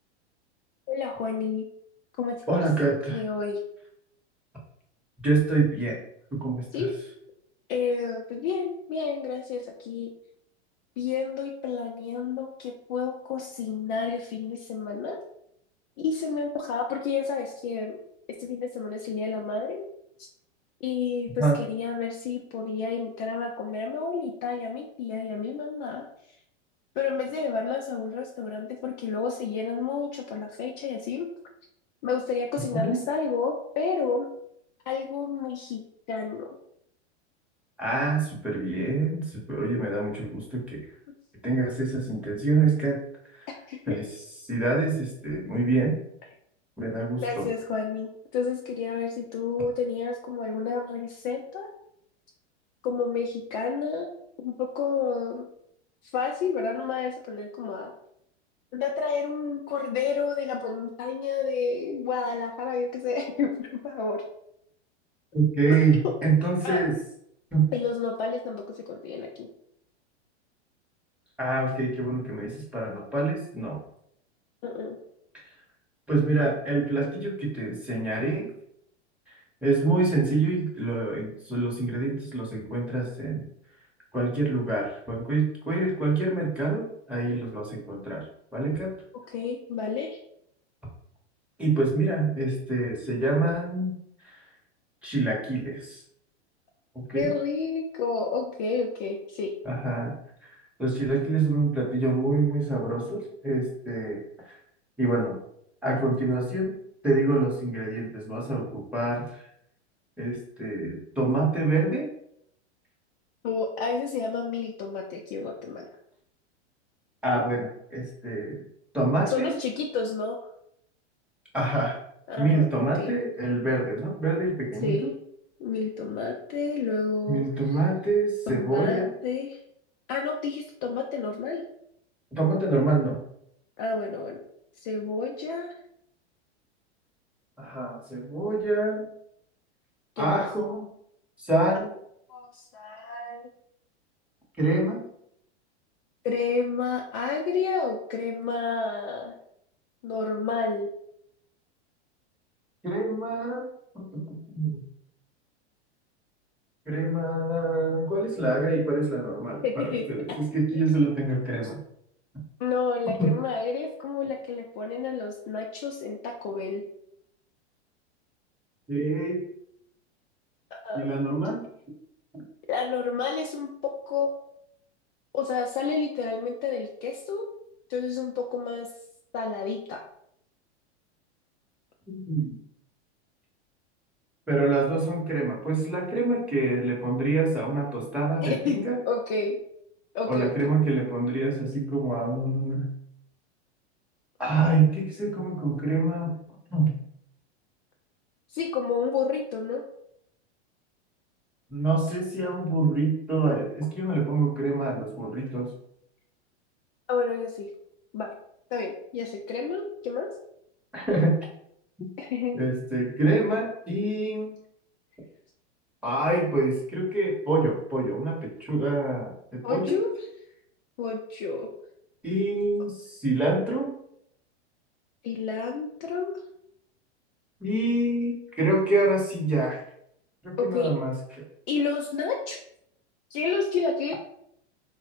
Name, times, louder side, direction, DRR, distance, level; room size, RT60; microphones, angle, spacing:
voice 1, 0.9-1.7 2.2-2.6 3.1-3.6 6.7-6.9 7.7-10.1 11.0-15.2 16.0-18.0 18.4-19.9 20.2-20.3 20.8-26.1 27.0-31.3 32.0-34.3 34.9-35.8 36.1-36.5 43.5-44.0 47.2-51.7 52.8-54.1 54.4-55.5 56.1-57.9 58.7-64.2 66.6-66.8 67.7-69.5 74.6-75.0 89.3-90.2 97.1-99.5 113.4-115.8 119.3-120.5 122.3-123.1 124.8-125.0 125.6-127.4 128.5-129.6 130.1-131.6 133.8-134.4 134.8-135.7 140.2-140.4 142.3-143.5 146.2-149.3 150.0-150.9 159.6-160.1 160.7-160.8 162.6-166.8 170.7-171.1 172.7-174.3 175.3-177.5 177.9-178.9 179.3-180.0 188.4-189.6 190.1-190.7 198.5-199.8 207.1-207.7 208.1-208.3 208.7-210.3 212.2-212.6 219.6-220.1 221.0-221.7 225.2-226.4 230.6-230.9 231.7-232.6 233.3-234.1, left 5 dB, 40° left, 1 dB, 0.4 m, -30 dB
voice 2, 2.5-3.2 5.2-6.0 6.3-6.9 21.4-21.6 32.7-33.0 37.8-40.8 41.4-43.0 43.3-43.5 43.9-44.1 44.5-46.0 46.8-47.5 65.3-66.9 67.5-67.7 71.4-73.8 75.3-75.4 76.1-78.5 79.6-83.4 84.1-88.2 88.5-88.9 91.6-93.9 94.2-94.4 95.0-96.0 96.9-97.3 99.6-100.2 100.4-104.2 104.5-104.6 105.0-105.4 105.8-106.7 107.0-109.5 110.2-112.1 117.2-118.6 118.9-119.5 121.5-122.0 122.4-125.1 127.3-129.1 132.3-133.2 137.6-139.1 140.2-140.8 141.4-141.9 144.6-145.0 152.8-153.7 153.9-154.8 156.9-161.8 163.2-163.3 168.9-169.4 170.9-171.7 182.1-182.6 184.5-189.0 190.3-192.9 194.4-196.4 196.7-197.0 201.7-205.7 210.9-211.4 212.0-212.1 212.5-214.5 216.0-220.0 222.2-223.9 227.6-229.8 230.4-231.4, right 2 dB, 5° right, -4 dB, 0.9 m, -26 dB
3.7 x 2.0 x 2.9 m, 0.71 s
hypercardioid pair, 120°, 34 cm